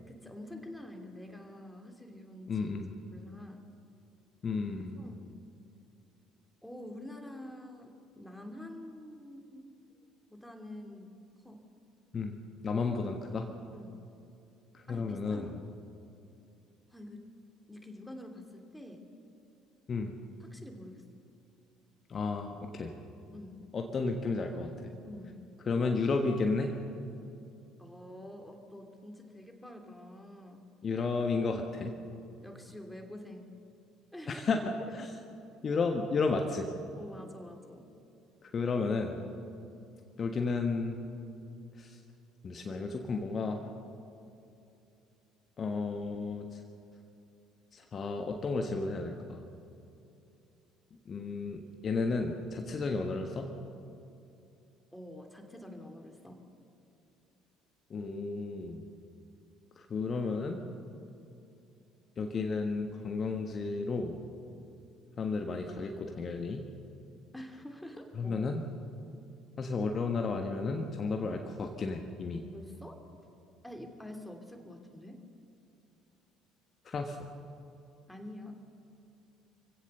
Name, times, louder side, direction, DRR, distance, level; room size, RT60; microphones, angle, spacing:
voice 1, 0.0-2.7 3.1-3.6 4.9-5.3 6.6-9.6 10.3-11.1 11.4-11.6 13.7-14.1 14.9-15.5 16.9-17.3 17.7-19.1 20.4-21.0 23.3-23.7 25.0-25.4 27.8-30.6 32.1-33.6 34.1-34.5 35.0-35.1 37.0-37.9 54.9-56.4 67.3-68.5 72.5-73.1 73.6-75.3 78.1-78.7, left 1 dB, 5° left, 3 dB, 2.9 m, -47 dB
voice 2, 2.5-2.9 4.4-5.0 12.1-12.4 12.6-13.5 14.7-15.5 19.9-20.1 22.1-22.9 23.7-24.9 25.7-26.8 30.8-31.9 34.3-34.7 35.0-35.1 35.6-36.7 38.4-39.2 40.2-41.0 41.8-42.0 42.4-43.7 45.6-46.6 47.7-49.5 51.1-53.5 57.9-58.8 59.8-60.6 62.2-64.2 65.2-66.6 68.2-68.6 69.6-72.4 76.8-77.2, left 4 dB, 35° left, 4 dB, 1.4 m, -32 dB
25.5 x 16.5 x 6.8 m, 2.7 s
figure-of-eight pair, 55°, 0 cm